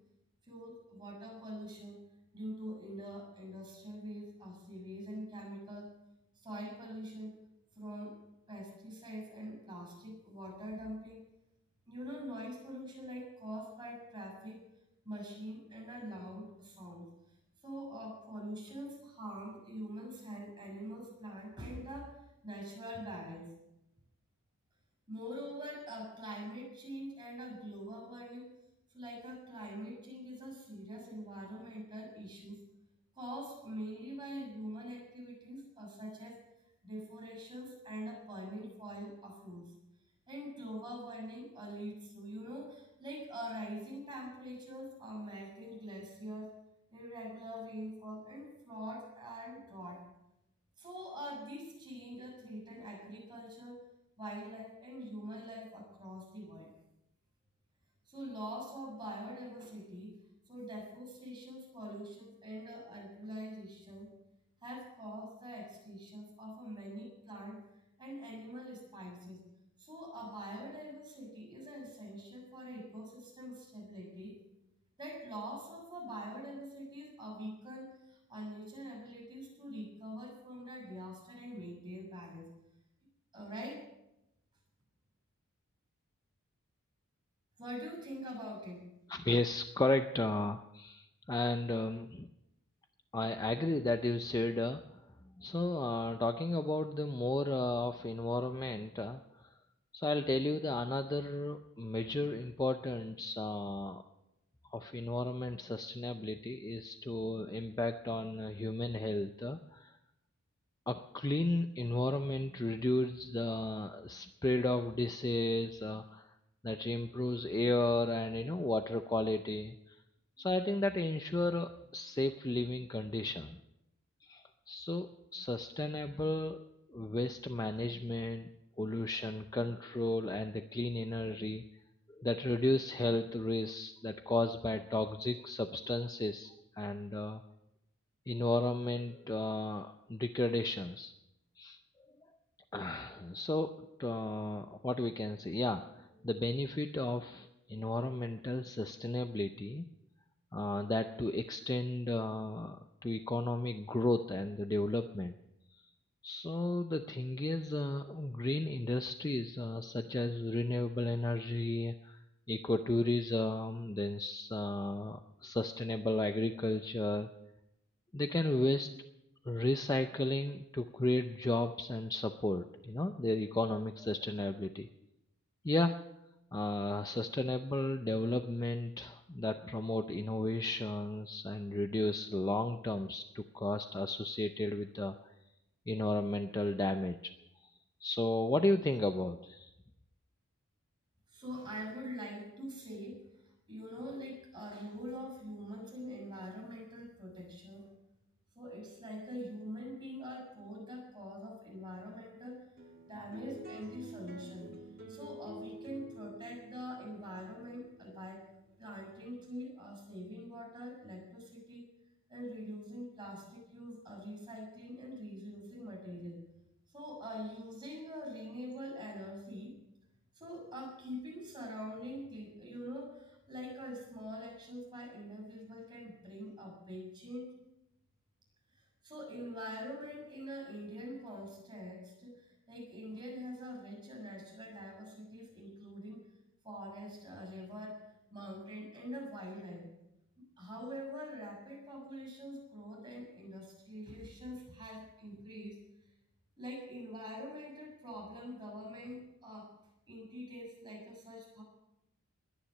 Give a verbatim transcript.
Fuel water pollution due to indu- industrial waste, uh, sewage and chemical, soil pollution from pesticides and plastic, water dumping, you know, noise pollution like caused by traffic, machine, and a loud sounds. So, uh, pollutions harm humans' health, animals, plant, and the natural balance. Moreover, uh, climate change and a global warming, so like a climate change is a serious environmental issue caused mainly by human activities uh, such as deforestation and uh, burning fossil uh, fuels. And global warming uh, leads to, you know, like uh, rising temperatures, uh, melting glaciers, irregular rainfall, and floods and drought. So, uh, this change uh, threaten agriculture, wildlife, and human life across the world. So, loss of biodiversity, so deforestation, pollution, and uh, urbanization have caused the extinctions of many plant and animal species. So, a biodiversity is essential for ecosystem stability. That loss of a biodiversity uh, weaken our nature abilities to recover from the disaster and maintain balance. Uh, right? What do you think about it? Yes, correct. Uh, and um, I agree that you said. Uh, so, uh, talking about the more uh, of environment, uh, so I'll tell you the another major importance uh, of environment sustainability is to impact on uh, human health. Uh, a clean environment reduces the spread of disease, uh, that improves air and you know water quality, so I think that ensure safe living condition. So sustainable waste management, pollution control, and the clean energy that reduce health risks that caused by toxic substances and uh, environment uh, degradations. So uh, what we can say, yeah, the benefit of environmental sustainability, uh, that to extend uh, to economic growth and the development. So the thing is, uh, green industries uh, such as renewable energy, ecotourism, then s- uh, sustainable agriculture, they can waste recycling to create jobs and support you know their economic sustainability. Yeah, uh, sustainable development that promote innovations and reduce long terms to cost associated with the environmental damage. So what do you think about this? So I would like to say, you know, like a role of humans in environmental protection. So it's like a human being are both the cause of environmental damage and the solution. So uh, we can protect the environment uh, by planting tree, uh, saving water, electricity, and reducing plastic use, uh, recycling and reusing material. So uh, using uh, renewable energy, so, uh, keeping surrounding clean, you know, like a small actions by individual can bring a big change. So, environment in a Indian context, like Indian has a rich natural diversities, including forest, uh, river, mountain, and a wildlife. However, rapid populations growth and industrializations has increased like environmental problem government uh, entities like a such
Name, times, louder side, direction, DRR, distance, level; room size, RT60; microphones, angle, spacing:
voice 1, 0.4-2.0 2.3-5.9 6.3-7.4 7.7-8.2 8.5-11.2 11.9-14.6 15.0-17.1 17.6-23.5 25.1-28.5 28.9-32.6 33.1-36.4 36.8-39.7 40.3-46.6 46.9-50.0 50.8-53.8 54.2-56.7 58.1-60.2 60.5-64.1 64.6-67.6 68.0-69.4 69.8-74.4 75.0-82.5 83.3-83.9 87.6-88.8 191.3-197.9 198.5-202.7 203.0-204.7 205.1-208.5 208.8-211.9 212.3-216.4 216.9-219.7 220.3-227.5 228.7-236.2 236.6-239.9 240.6-245.8 246.6-249.7 250.1-251.6, equal, 20° right, -2 dB, 6.7 m, -45 dB
voice 2, 89.1-92.3 93.1-95.0 95.4-99.5 99.9-104.0 104.7-110.0 110.9-116.3 116.6-120.0 120.4-123.6 124.2-126.6 126.9-128.5 128.8-131.6 132.1-137.4 138.3-141.1 141.6-141.8 142.7-143.7 144.0-149.9 150.5-155.3 155.7-155.8 156.2-167.3 168.1-168.9 169.4-174.9 175.6-176.0 176.5-185.3 185.9-187.3 187.6-187.7 188.0-189.7, left 2 dB, 15° left, 8 dB, 0.5 m, -34 dB
sound 1, 202.8-209.4, right 1 dB, 45° right, 1.8 m, -50 dB
21.5 x 10.0 x 6.5 m, 0.87 s
head